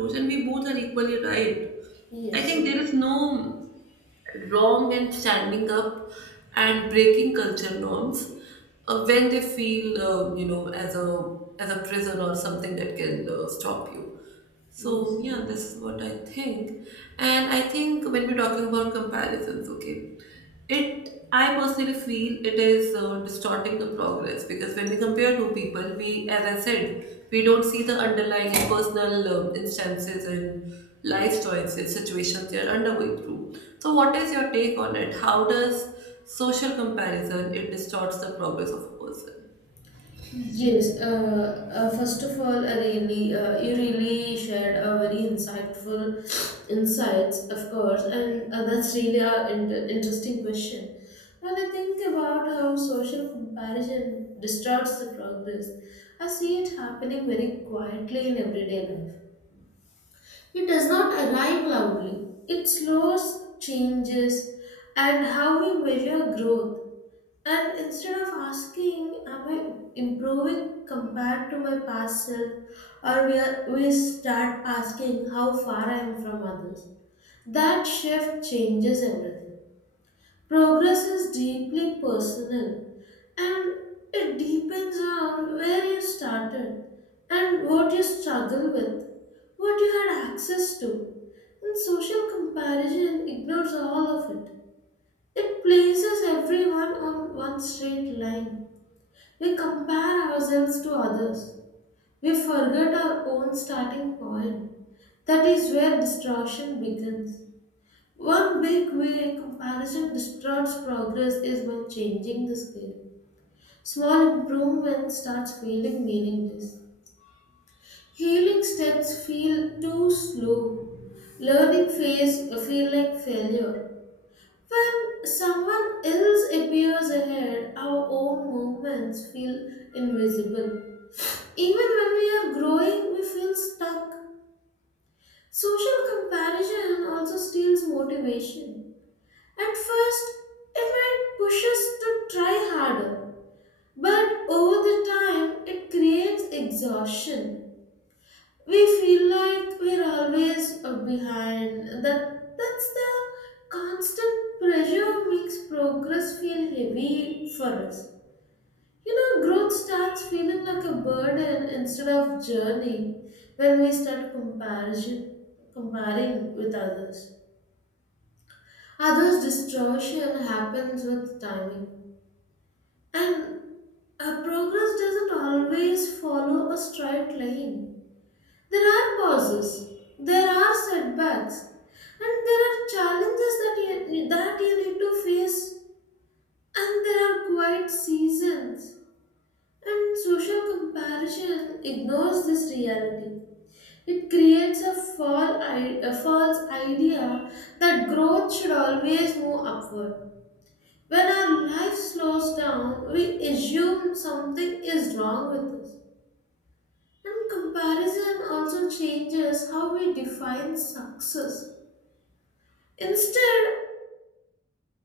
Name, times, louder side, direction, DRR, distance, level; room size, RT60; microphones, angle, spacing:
voice 1, 0.0-1.5 2.3-3.5 4.3-8.6 8.9-11.3 11.6-14.0 14.8-20.0 20.3-20.4 20.7-20.9 21.3-26.9 27.3-30.6 31.0-35.8 36.3-39.1 40.2-40.5, right 3 dB, 55° right, 2 dB, 0.4 m, -25 dB
voice 2, 2.1-2.5 14.8-15.0 40.3-50.8 51.1-55.6 55.9-59.1 60.2-62.2 62.5-63.3 63.6-66.7 67.4-76.7 77.5-79.5 80.5-82.8 83.4-83.8 84.1-86.7 87.3-88.9 89.6-91.0 91.6-94.4 95.4-98.6 99.4-101.5 102.2-104.6 105.3-107.3 108.2-112.9 113.8-116.7 117.9-123.8 124.7-130.8 131.2-134.1 135.5-138.8 139.6-140.2 140.7-143.2 144.0-147.5 148.7-152.3 152.6-153.3 153.7-158.0 159.1-163.1 163.6-165.2 165.8-167.2 168.8-171.9 173.1-173.5 174.2-177.8 178.7-179.8 180.2-181.6 182.0-185.7 186.7-188.8 189.8-193.3 193.8-200.1 201.1-205.8 207.2-211.6 213.0-213.8, left 1 dB, 40° left, -1 dB, 0.5 m, -25 dB
2.2 x 2.0 x 3.4 m, 0.98 s
head